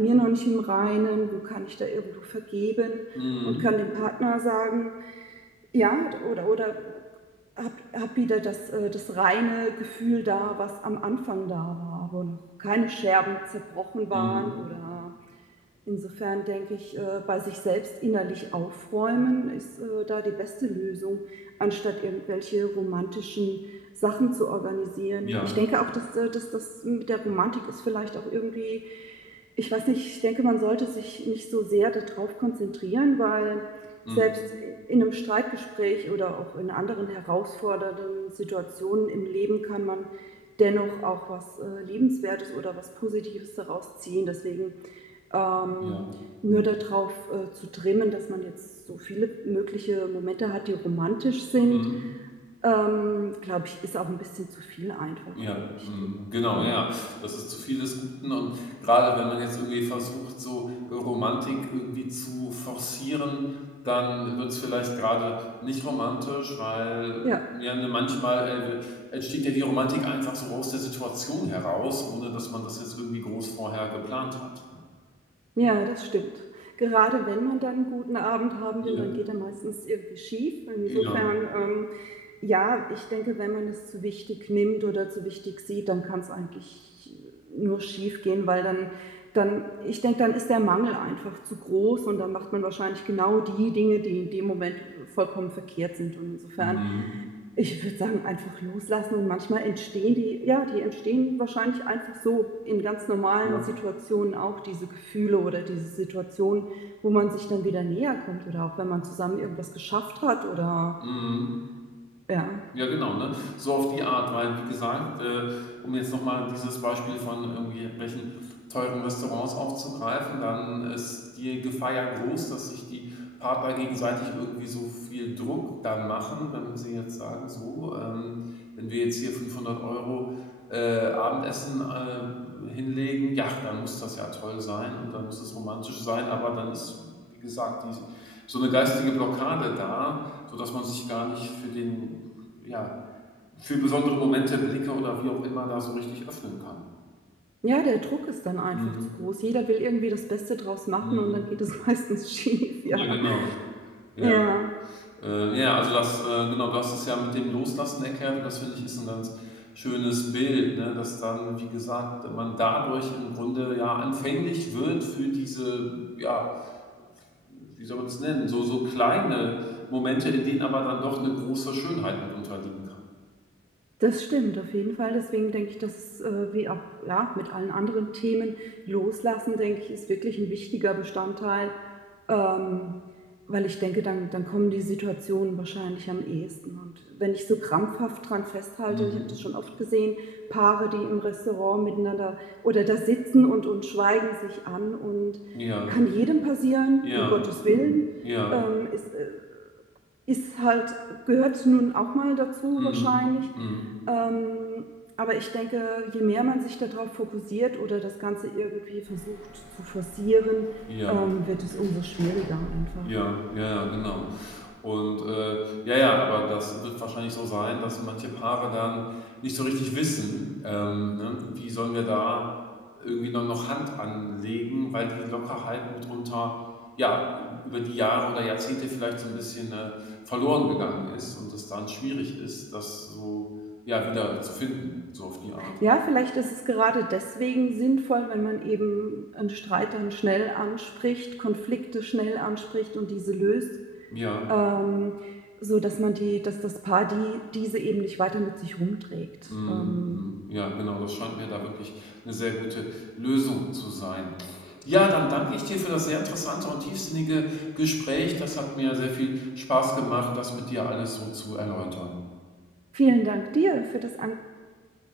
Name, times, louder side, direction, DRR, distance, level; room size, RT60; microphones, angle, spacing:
voice 1, 0.0-5.5 5.7-6.9 7.6-15.1 15.9-33.6 34.2-34.3 34.6-46.0 46.4-48.5 48.9-51.9 52.6-56.1 56.6-56.8 67.2-67.4 75.6-97.1 97.6-111.0 112.3-112.6 147.6-153.5 154.2-154.7 174.0-181.9 182.3-183.0 183.5-195.6 195.9-198.0 198.5-199.6 200.3-203.5 204.1-204.8 205.2-210.8 211.1-213.1 235.6-243.6 244.0-244.1 244.5-250.3 262.9-264.3, right 3 dB, 30° right, 5 dB, 0.3 m, -27 dB
voice 2, 3.1-3.6 14.1-14.4 25.2-25.5 34.0-34.2 45.8-46.1 51.6-51.9 55.3-67.2 67.5-74.5 78.8-79.0 80.9-81.2 96.6-97.0 103.4-103.6 111.0-111.5 112.7-128.4 128.8-130.2 130.7-142.2 142.6-142.9 143.6-146.8 148.7-149.0 151.0-151.3 152.8-153.5 154.2-154.4 155.2-166.5 167.5-169.6 169.9-173.0 188.9-189.3 195.5-195.9 197.0-197.3 198.2-198.6 202.8-203.1 203.6-203.8 210.9-211.1 213.0-222.5 223.0-226.5 227.0-233.4 233.9-235.7 244.1-244.5 249.5-262.2, left 1 dB, 30° left, 1 dB, 1.5 m, -29 dB
sound 1, 209.0-214.7, equal, 75° left, 2.6 m, -42 dB
9.7 x 5.2 x 7.3 m, 1.5 s
head